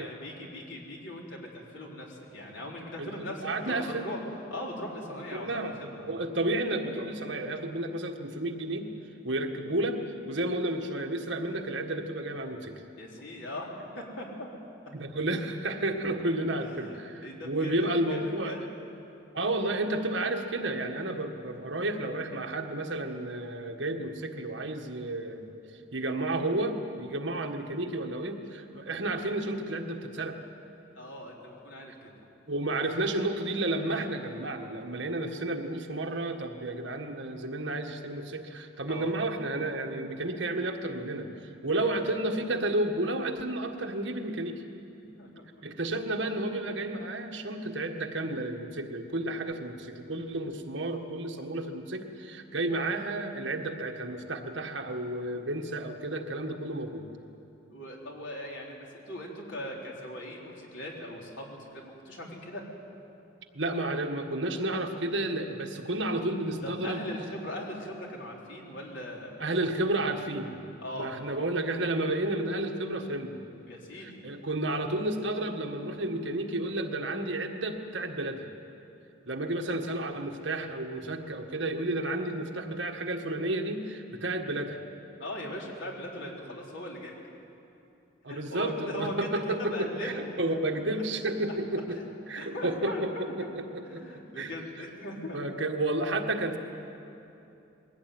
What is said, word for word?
بيجي بيجي بيجي وانت بتقفله بنفسك يعني، او مش بتقفله بنفسك ساعات تقفل اه بتروح لصنايعي او الطبيعي انك بتروح لصنايعي ياخد منك مثلا خمسمية جنيه ويركبه لك، وزي ما قلنا من شويه بيسرق منك العده اللي بتبقى جايه مع الموتوسيكل يا سيدي. اه ده كلنا كلنا عارفين. وبيبقى الموضوع اه والله انت بتبقى عارف كده يعني. انا ببقى رايح لو رايح مع حد مثلا جايب موتوسيكل وعايز يجمعه هو يجمعه عند ميكانيكي ولا ايه، احنا عارفين ان شنطه العده بتتسرق. اه انت بتكون عارف كده. وما عرفناش النقطه دي الا لما احنا جمعنا، لما لقينا نفسنا بنقول في مره طب يا جدعان زميلنا عايز يشتري موتوسيكل، طب ما نجمعه احنا يعني الميكانيكي هيعمل اكتر مننا، ولو عطلنا في كتالوج ولو عطلنا اكتر هنجيب الميكانيكي. اكتشفنا بقى ان هو بيبقى جاي معاه شنطه عده كامله للموتوسيكل، كل حاجه في الموتوسيكل، كل مسمار كل صاموله في الموتوسيكل جاي معاها العده بتاعتها، المفتاح بتاعها او بنسه او كده، الكلام ده كله موجود. طب يعني بس انتوا انتوا كسواقين موتوسيكلات او اصحاب موتوسيكلات ما كنتوش عارفين كده؟ لا ما ما كناش نعرف كده، بس كنا على طول بنستغرب. اهل الخبره اهل الخبره كانوا عارفين ولا؟ اهل الخبره عارفين. اه احنا بقول لك احنا لما بقينا من اهل الخبره فهمنا. كنا على طول نستغرب لما نروح للميكانيكي يقول لك ده انا عندي عده بتاعت بلدها. لما اجي مثلا اساله على مفتاح او مفك او كده يقول لي ده انا عندي المفتاح بتاع الحاجه الفلانيه دي بتاعت بلدها. اه يا باشا بتاعت بلدها لانه خلاص هو اللي جاي. اه بالظبط. هو كده كده بقلبه. هو ما كدبش. بجد. والله حتى كان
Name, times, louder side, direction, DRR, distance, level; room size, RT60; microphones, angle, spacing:
voice 1, 0.0-4.2 4.5-6.1 13.0-14.5 16.8-17.7 18.1-18.6 30.9-32.1 38.9-39.2 41.7-42.1 45.2-45.5 57.7-62.6 66.6-69.4 70.8-71.1 73.7-74.2 82.2-82.4 85.2-87.2 88.3-90.4 90.9-91.0 91.9-92.0 92.4-93.5 93.8-95.4, left 1 dB, 70° left, -2 dB, 4.2 m, -40 dB
voice 2, 3.0-4.2 5.3-5.7 6.1-8.9 9.2-10.0 10.2-12.7 14.9-18.5 19.3-25.4 25.9-30.4 32.5-41.3 41.6-44.6 45.6-57.1 63.5-67.0 69.4-70.6 70.9-73.4 74.0-78.5 79.3-84.8 88.2-90.1 90.4-92.0 92.3-93.1 93.4-94.1 94.4-94.5 95.3-96.6, right 2 dB, 65° right, 3 dB, 1.7 m, -31 dB
21.5 x 16.5 x 9.4 m, 2.8 s
head